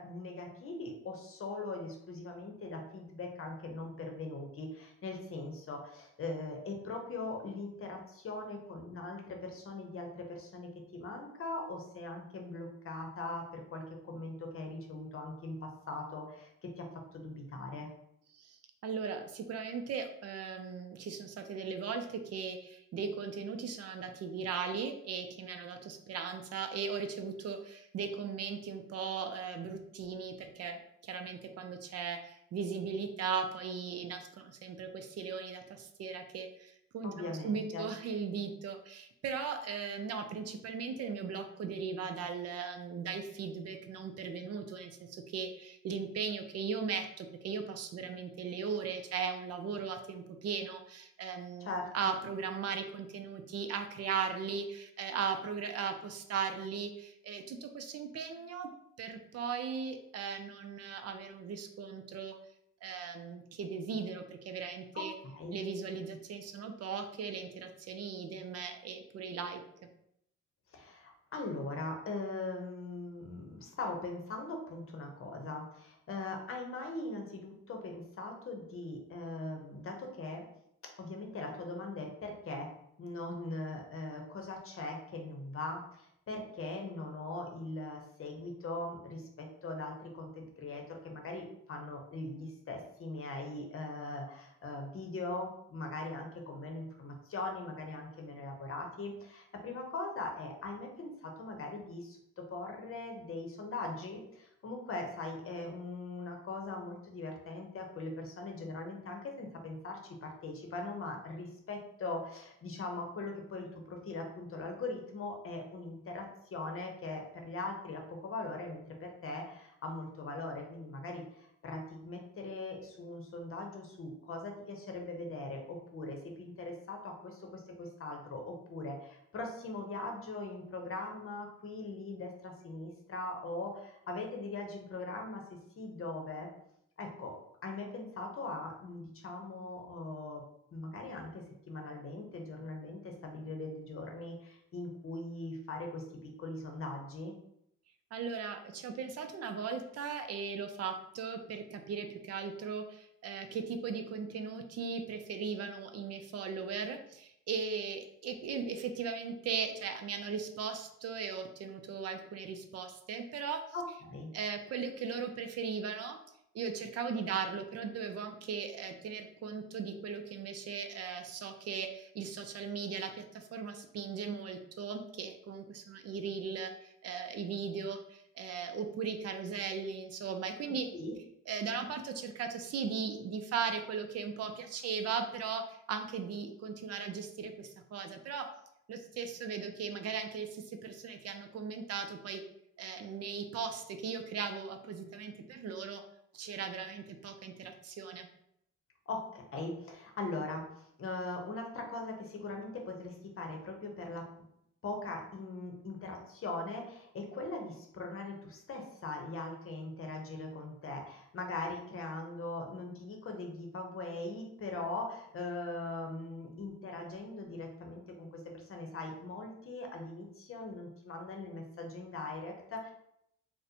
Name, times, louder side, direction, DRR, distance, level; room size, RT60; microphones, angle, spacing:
voice 1, 0.0-16.9 17.1-17.9 37.0-37.9 51.6-52.1 65.3-65.6 70.7-80.5 81.0-82.7 83.0-136.5 137.0-137.3 137.6-140.4 140.7-146.0 146.4-147.4 163.7-164.3 180.9-181.1 199.1-204.3 204.8-222.9, left 2 dB, 45° left, 3 dB, 0.8 m, -41 dB
voice 2, 18.8-58.7 59.0-62.4 62.8-65.1 65.5-69.6 148.1-163.7 164.3-166.2 166.5-180.9 181.5-188.6 188.9-192.4 192.8-196.1 196.3-198.3, right 6 dB, 55° right, 7 dB, 0.5 m, -38 dB
4.1 x 2.1 x 2.7 m, 0.74 s
cardioid pair, 90°, 30 cm